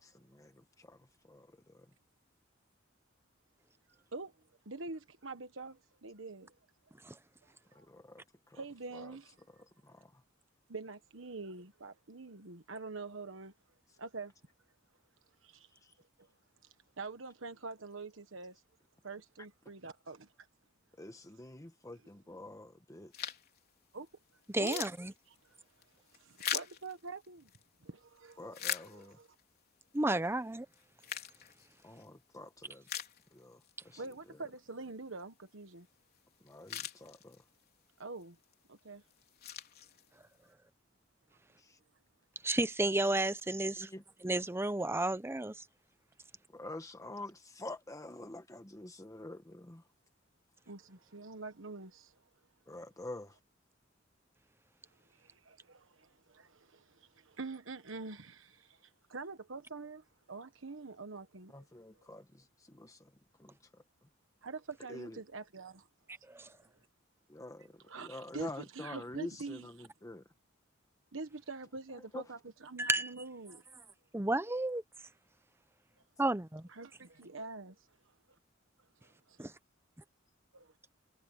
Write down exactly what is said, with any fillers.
Some random trying to fall it up. Oh, did they just kick my bitch off? They did. Hey, Ben. Ben aquí, papi. I don't know. Hold on. Okay. Now we're doing prank calls and loyalty tests. First three free dollars. Hey, Celine, you fucking bald, bitch. Oh. Damn. What the fuck happened? Fuck that hoe. Oh my god. I don't want to talk to that. Yo, that Wait, what the fuck did Celine do though? I'm confused. Nah, you can talk though. Oh, okay. She seen your ass in this in this room with all girls. Bro, so fuck that hoe, like I just said, bro. She don't like noise. Right there. Mm mm mm. Can I make a post on here? Oh, I can. Oh no, I can't. I'm finna call this. See what's up. How the fuck can I use this app, y'all? Y'all, y'all, y'all trying to reset on this shit. This bitch got her pussy as a profile picture. I'm not in the mood. What? Oh no. Her freaky ass.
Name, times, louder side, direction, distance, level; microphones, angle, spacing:
voice 1, 0.0-1.9 7.7-8.6 8.9-9.2 9.6-10.2 15.7-15.9 21.0-23.3 28.4-29.2 31.8-32.9 33.3-34.0 36.4-37.4 41.6-41.8 43.8-44.0 46.5-49.8 52.7-53.4 61.5-63.1 63.4-63.8 64.9-65.2 67.3-70.2 72.1-72.2, left 1 dB, 15° left, 1.2 m, -47 dB
voice 2, 4.6-6.5 7.4-7.9 8.5-9.4 10.7-13.5 14.0-14.3 15.4-15.7 16.2-16.3 17.0-18.6 19.0-20.5 23.9-24.1 24.6-24.8 26.1-27.5 27.8-29.3 34.0-35.9 38.0-38.4 38.7-39.0 50.7-52.1 55.1-61.6 64.4-65.9 66.4-66.5 67.8-69.9 71.1-73.6 76.7-77.7 79.3-79.4 80.5-80.7, right 3 dB, 80° right, 1.3 m, -45 dB
sound 1, 23.1-23.6 24.1-24.2 24.4-27.6 28.2-29.4 29.9-30.0 30.7-32.1 32.5-32.6 32.9-33.7 34.1-34.2 36.1-36.2 36.5-37.6 38.2-38.5 39.1-40.3, left 9 dB, 55° left, 4.0 m, -41 dB
voice 3, 24.5-25.1 29.9-30.7 42.4-43.9 44.2-45.6 66.3-66.5 72.8-73.1 74.1-74.8 76.2-76.7 79.4-79.5, right 2 dB, 15° right, 0.8 m, -32 dB
head